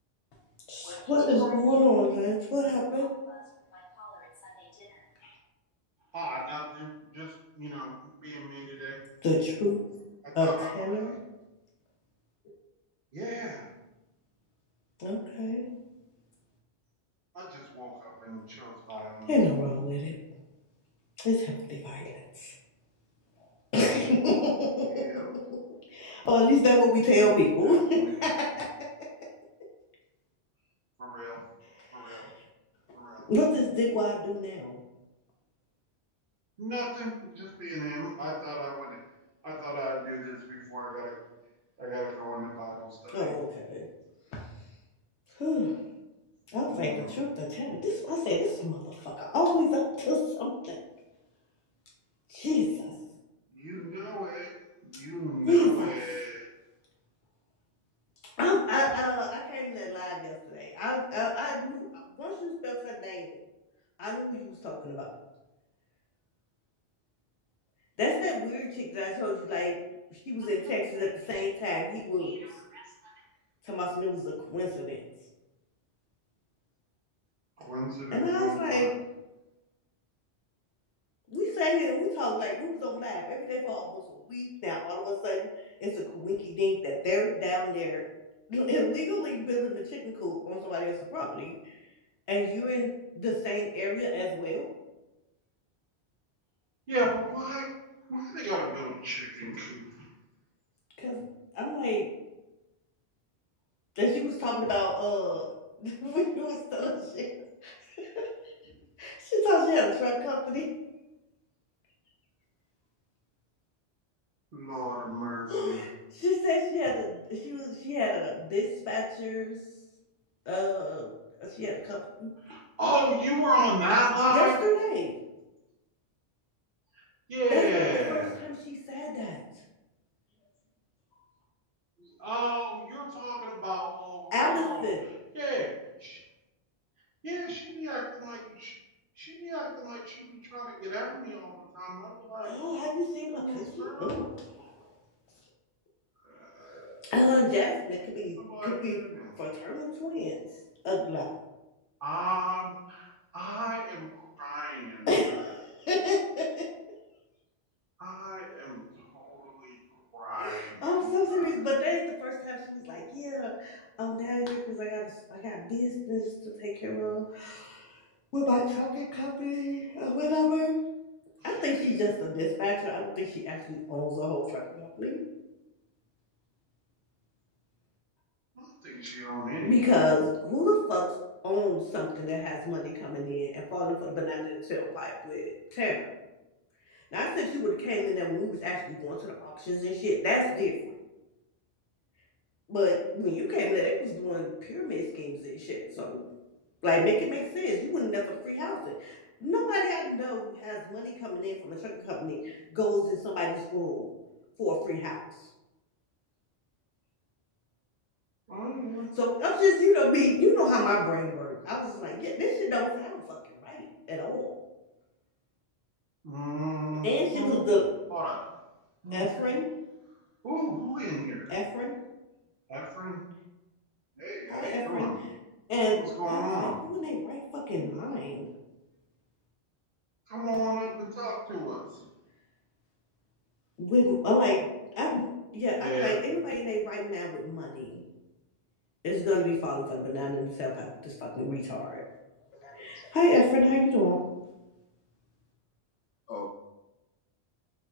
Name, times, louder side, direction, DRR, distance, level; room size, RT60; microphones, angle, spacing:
voice 1, 0.7-3.4 3.7-5.3 9.2-9.8 10.3-11.1 15.0-15.7 19.3-20.1 21.2-22.5 23.7-25.6 25.9-29.1 31.7-32.4 33.3-34.7 43.1-43.8 44.3-44.4 45.4-45.7 46.5-50.8 52.3-53.0 55.4-55.9 58.4-63.4 64.0-65.1 68.0-69.7 70.1-72.4 73.6-75.0 78.1-78.9 81.3-85.4 85.8-88.0 88.5-91.7 92.3-92.9 93.2-94.7 101.0-101.3 101.5-102.1 104.0-105.5 105.8-107.2 107.6-108.3 109.0-110.7 115.5-119.6 120.5-121.1 121.4-122.3 124.3-125.1 127.5-129.4 134.3-135.0 142.4-144.6 147.0-149.0 149.4-150.3 150.8-151.3 155.1-156.7 160.4-166.3 166.6-168.0 168.3-170.7 171.4-175.2 179.5-181.1 181.4-186.1 187.1-190.7 192.7-196.2 196.8-204.1 204.6-205.5 209.1-214.5 217.0-217.9 219.1-219.6 221.5-221.9 224.5-225.1 225.7-228.5 233.8-234.7 235.0-238.0 239.0-242.0 242.7-244.2, left 2 dB, 85° left, -2 dB, 0.9 m, -29 dB
voice 2, 6.1-9.0 10.2-11.1 13.1-13.7 17.3-19.3 24.8-25.3 27.3-27.4 27.6-28.1 31.0-31.4 31.9-32.3 32.9-33.2 36.6-39.0 39.4-41.2 41.8-43.3 46.7-47.1 53.5-54.5 54.8-56.5 70.9-71.1 72.2-73.1 77.6-78.9 96.9-97.7 98.1-100.1 114.5-115.8 122.5-124.6 127.3-128.4 132.0-134.8 135.3-135.7 136.0-136.2 137.2-138.7 139.2-142.5 143.3-144.2 146.3-147.1 148.4-149.3 152.0-155.1 158.0-159.8 160.1-161.5 171.4-171.6 178.6-180.1 208.5-209.1 216.2-217.1 217.3-217.6 218.1-218.4 219.0-219.3 220.4-221.5 222.7-223.2 224.2-225.2 225.9-226.7 227.8-228.0 230.3-232.1 235.8-236.1, right 1 dB, 60° right, -4 dB, 0.8 m, -34 dB
voice 3, 242.6-243.1 246.3-246.5, left 3 dB, 45° left, 2 dB, 0.4 m, -41 dB
6.5 x 2.2 x 2.3 m, 0.98 s
omnidirectional pair, 1.1 m